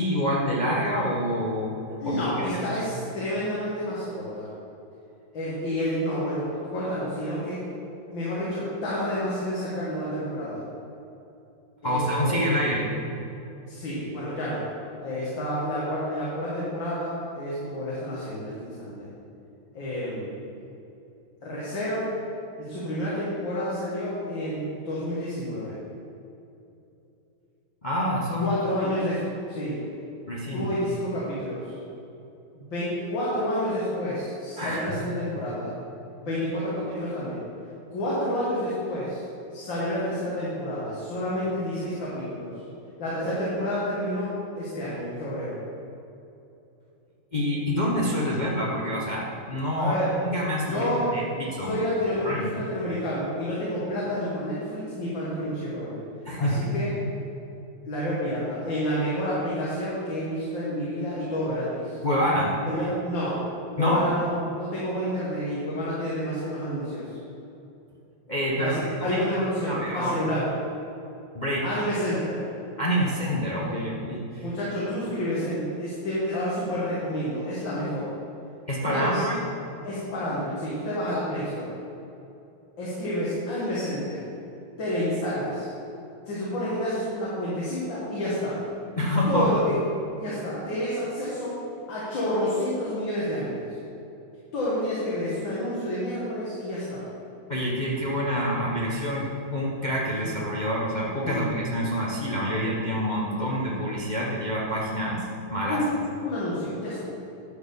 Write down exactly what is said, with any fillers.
igual de larga o o No, poquito esta es tremendamente más corta. Eh, y el no, pero corta no, sino que, mejor dicho, tarda demasiado en sacar nueva temporada. O sea, aún sigue Este, al aire. sí, bueno, ya no. Eh, está en la, cua- en la cuarta temporada, esto la están haciendo en este instante. Em, Re:Zero, su primera temporada salió en dos mil diecinueve. Ah, son Cuatro años después, sí, tuvo reciente. veinticinco capítulos. Veinticuatro años después salió la segunda temporada. Veinticuatro capítulos también. Cuatro años después salió la tercera temporada. Solamente dieciséis capítulos. La tercera temporada terminó este año, en febrero. ¿Y, y dónde sueles verla? Porque, o sea, A no, ver, nunca me ha salido en yo Netflix soy, o latino- yo soy Prime. latinoamericano y no tengo plata ni para Netflix ni para Crunchyroll. Así que la veo pirata. En la mejor aplicación que he visto en mi vida y todo gratis. Cuevana, Te voy a- No, Cuevana ¿no? no. No tengo buen internet y Cuevana tiene demasiados anuncios. Eh, pero Así, hay una mejor opción, la para veo celular. Break, Anime Center. Anime Center, ok, ok. Muchachos, no suscribes, en- este, te la súper recomiendo. Es la mejor. ¿Es para Vas, Android? es para Android, sí, te vas a la Play Store. Escribes Anime Center, te la instalas. Se supone que te haces una cuentecita y ya está. Todo lo que, ya está. Tienes acceso a chorrocientos millones de animes. Todo lo que tienes que ver es un anuncio de miércoles y ya está. Oye, qué, qué buena aplicación, un crack el desarrollador. O sea, pocas aplicaciones son así, la mayoría tiene un montón de publicidad que lleva páginas malas. Un, un anuncio, ya está.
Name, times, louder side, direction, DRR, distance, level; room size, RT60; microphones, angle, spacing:
voice 1, 0.0-2.7 11.8-12.9 27.8-28.5 30.3-30.7 34.6-35.1 47.3-49.9 50.2-51.8 52.2-52.6 56.2-56.7 62.0-62.6 63.8-64.1 68.3-69.4 69.7-70.1 71.3-71.6 72.8-74.4 78.7-79.4 89.0-89.5 97.5-105.2 105.5-105.9, equal, 35° left, -4 dB, 0.7 m, -27 dB
voice 2, 2.0-4.5 5.3-7.6 8.1-10.6 11.8-12.4 13.7-14.6 15.0-19.1 19.7-20.3 21.4-22.1 22.6-25.8 28.4-29.8 30.5-31.7 32.7-35.7 36.2-37.4 37.9-39.2 39.5-42.5 43.0-45.6 49.8-50.2 50.7-51.1 51.6-56.0 56.4-56.9 57.9-62.0 62.7-63.4 63.8-67.1 68.6-70.5 71.6-72.4 74.4-78.1 78.9-79.2 79.8-81.7 82.8-84.2 84.8-85.7 86.3-88.6 89.3-89.8 90.2-91.6 91.9-93.6 94.5-97.0 100.2-100.4 101.3-101.5 105.7-105.9 106.2-107.0, equal, 65° left, -8 dB, 2.4 m, -29 dB
11.0 x 4.3 x 7.0 m, 2.8 s
omnidirectional pair, 2.2 m